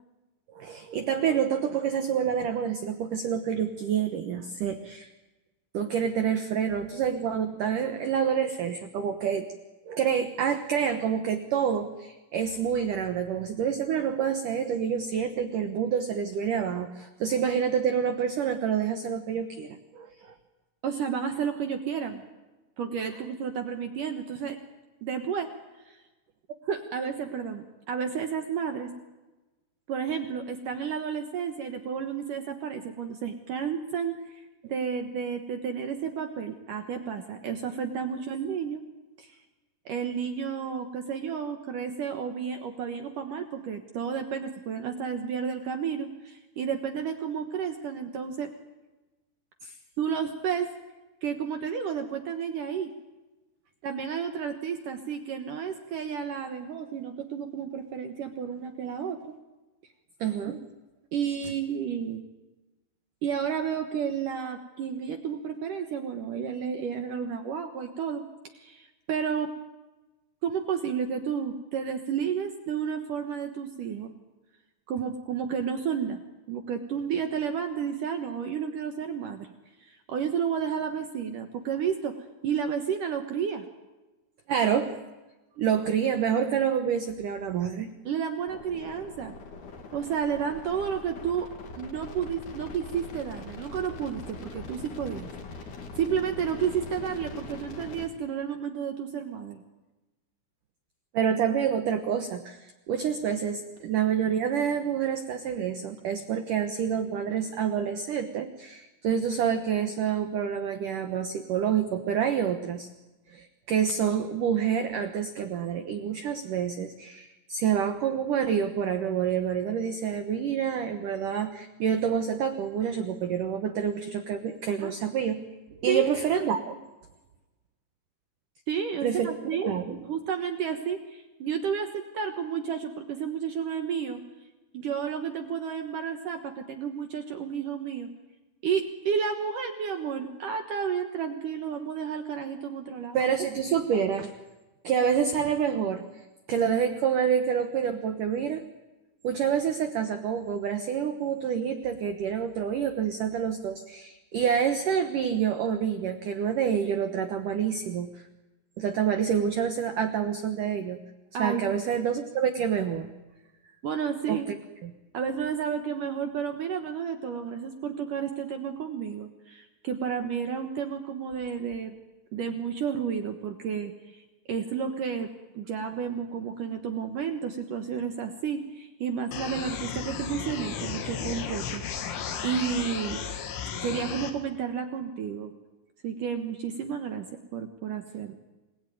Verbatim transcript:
Y también no tanto porque sea su verdadera madre, sino porque eso es lo que ellos quieren hacer. No quieren tener freno. Entonces, cuando están en la adolescencia, como que creen, ah, crean como que todo es muy grande. Como si tú dices, mira, no puedo hacer esto, y ellos sienten que el mundo se les viene abajo. Entonces, imagínate tener una persona que lo deja hacer lo que ellos quieran. O sea, van a hacer lo que ellos quieran, porque tú se lo estás permitiendo. Entonces, después, a veces, perdón, a veces esas madres, por ejemplo, están en la adolescencia y después vuelven y se desaparecen. Cuando se cansan de, de, de tener ese papel, ¿a qué pasa? Eso afecta mucho al niño. El niño, qué sé yo, crece o bien, o para bien o para mal, porque todo depende, se pueden hasta desviar del camino, y depende de cómo crezcan. Entonces, tú los ves que, como te digo, después están ella ahí. También hay otra artista, sí, que no es que ella la dejó, sino que tuvo como preferencia por una que la otra. Ajá. Y, y ahora veo que la quien ella tuvo preferencia, bueno, ella le ella regaló una guagua y todo. Pero, ¿cómo es posible que tú te desligues de una forma de tus hijos? Como, como que no son nada. Como que tú un día te levantes y dices, ah, no, hoy yo no quiero ser madre. Hoy yo se lo voy a dejar a la vecina, porque he visto, y la vecina lo cría. Claro, lo cría, mejor que lo hubiese criado la madre. Le dan buena crianza. O sea, le dan todo lo que tú no pudiste, no quisiste darle. Nunca no pudiste, porque tú sí podías. Simplemente no quisiste darle porque no entendías que no era el momento de tu ser madre. Pero también otra cosa, muchas veces la mayoría de mujeres que hacen eso es porque han sido madres adolescentes. Entonces tú sabes que eso es un problema ya más psicológico, pero hay otras que son mujer antes que madre y muchas veces se van con un marido por ahí, mi amor, y el marido le dice, mira, en verdad, yo no te voy a aceptar con un muchacho porque yo no voy a meter a un muchacho que, que no sea mío. Y ellos prefieren darlo. Sí, o sea, Prefieren sí, darlo. justamente así. Yo te voy a aceptar con muchacho porque ese muchacho no es mío. Yo lo que te puedo es embarazar para que tenga un muchacho, un hijo mío. Y, y la mujer, mi amor, ah, está bien, tranquilo, vamos a dejar el carajito en otro lado. Pero si tú supieras que a veces sale mejor que lo dejen con alguien que lo cuide, porque mira, muchas veces se casa con un hombre, así como tú dijiste, que tienen otro hijo, que se saltan los dos, y a ese niño o niña que no es de ellos lo tratan malísimo, lo tratan malísimo, y muchas veces hasta abusan de ellos, o sea, Ay, que a veces no se sabe qué es mejor. bueno, sí, Ok. a veces no se sabe qué es mejor, pero mira, menos de todo, gracias por tocar este tema conmigo, que para mí era un tema como de, de, de mucho ruido, porque es lo que ya vemos como que en estos momentos, situaciones así, y más la de la artista que te mencioné, que me chocó un poco, y quería como comentarla contigo, así que muchísimas gracias por, por hacerlo.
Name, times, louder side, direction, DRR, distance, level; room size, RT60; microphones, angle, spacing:
voice 1, 0.5-5.1 5.7-9.5 9.9-20.3 49.6-49.7 60.2-60.6 84.5-84.9 85.6-87.9 101.1-112.9 113.3-125.4 125.7-126.8 129.0-129.3 129.6-130.0 143.1-144.3 144.8-148.7 149.2-158.2 158.8-161.0 161.4-163.1 164.3-164.4 164.8-164.9, right 8 dB, 90° right, 7 dB, 1.8 m, -27 dB
voice 2, 20.8-22.2 22.8-24.6 25.0-25.5 25.9-26.0 26.7-28.9 29.9-38.8 39.2-39.3 39.9-48.5 50.0-50.7 51.2-52.9 53.8-59.3 61.1-62.3 63.2-68.3 68.5-69.5 70.4-74.1 74.9-76.2 76.5-79.5 79.8-82.2 82.4-83.6 88.1-89.3 89.9-91.5 91.8-95.6 96.0-99.6 124.8-124.9 125.9-126.1 128.7-129.7 130.0-134.2 134.7-138.1 138.6-143.5 161.3-161.6 163.8-164.5 165.1-172.0 172.3-175.3 175.6-183.2 183.8-185.5 186.0-187.3 187.5-188.3, right 7 dB, 70° right, 6 dB, 2.0 m, -31 dB
glitch horseman, 88.5-98.1, left 3 dB, 45° left, 3.2 m, -42 dB
sound 1, 179.3-184.3, left 7 dB, 80° left, 4.6 m, -34 dB
27.0 x 20.0 x 9.4 m, 1.1 s
omnidirectional pair, 5.7 m